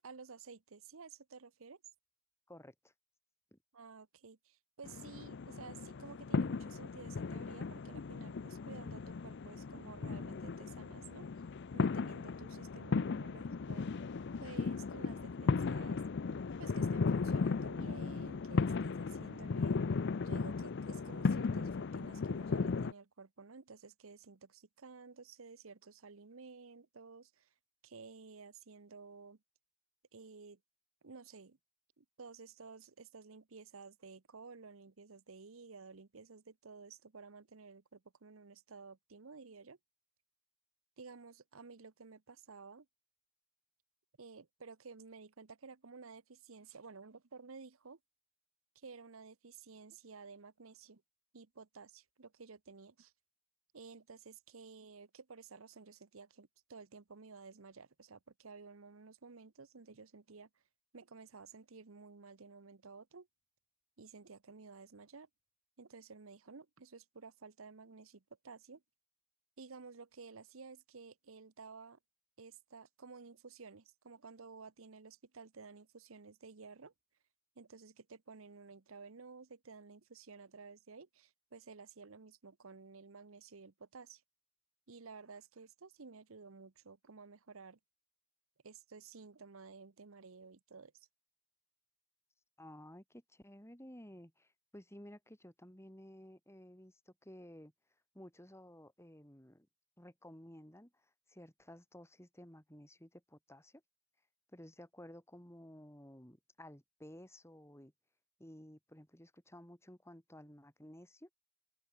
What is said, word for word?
A los aceites, ¿sí a eso te refieres? Correcto. Ah, okey. Pues sí, o sea, sí como que tiene mucho sentido esa teoría, porque al final, pues, cuidando tu cuerpo es como realmente te sanas, ¿no? Y manteniendo tu sistema inmunológico, pues, con las defensas, pues, que estén funcionando bien, que estés haciendo bien. Yo digo que es como ciertas rutinas que uno ya le tiene al cuerpo, ¿no? Entonces, que desintoxicándose de ciertos alimentos, que haciendo, eh, no sé, todos estos estas limpiezas de colon, limpiezas de hígado, limpiezas de todo esto para mantener el cuerpo como en un estado óptimo, diría yo. Digamos, a mí lo que me pasaba, eh, pero que me di cuenta que era como una deficiencia, bueno, un doctor me dijo que era una deficiencia de magnesio y potasio, lo que yo tenía. Entonces, que, que por esa razón yo sentía que todo el tiempo me iba a desmayar, o sea, porque había un mo- unos momentos donde yo sentía, me comenzaba a sentir muy mal de un momento a otro y sentía que me iba a desmayar. Entonces él me dijo, no, eso es pura falta de magnesio y potasio. Digamos, lo que él hacía es que él daba esta, como en infusiones, como cuando a ti en el hospital te dan infusiones de hierro, entonces que te ponen una intravenosa y te dan la infusión a través de ahí, pues él hacía lo mismo con el magnesio y el potasio. Y la verdad es que esto sí me ayudó mucho como a mejorar este síntoma de, de mareo y todo eso. Ay, qué chévere. Pues sí, mira que yo también he, he visto que muchos o, em, recomiendan ciertas dosis de magnesio y de potasio, pero es de acuerdo como al peso y, y, por ejemplo, yo he escuchado mucho en cuanto al magnesio.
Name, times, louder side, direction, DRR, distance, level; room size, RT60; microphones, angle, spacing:
voice 1, 0.0-1.8 3.7-11.5 11.7-14.0 14.4-16.0 16.6-19.8 20.2-27.5 27.8-29.4 30.1-30.6 31.0-31.6 32.0-39.8 41.0-42.9 44.2-48.0 48.7-51.0 51.3-53.1 53.7-60.5 60.9-63.3 64.0-65.3 65.8-68.8 69.6-72.0 72.4-76.9 77.6-84.2 84.9-87.8 88.6-91.1, right 4 dB, 85° right, 1.0 m, -53 dB
voice 2, 2.5-2.9 3.5-3.6 92.6-97.7 98.1-99.7 100.0-103.8 104.5-107.9 108.4-111.3, left 1 dB, 15° left, 5.5 m, -55 dB
sound 1, 4.8-22.9, left 4 dB, 55° left, 0.5 m, -36 dB
open air
head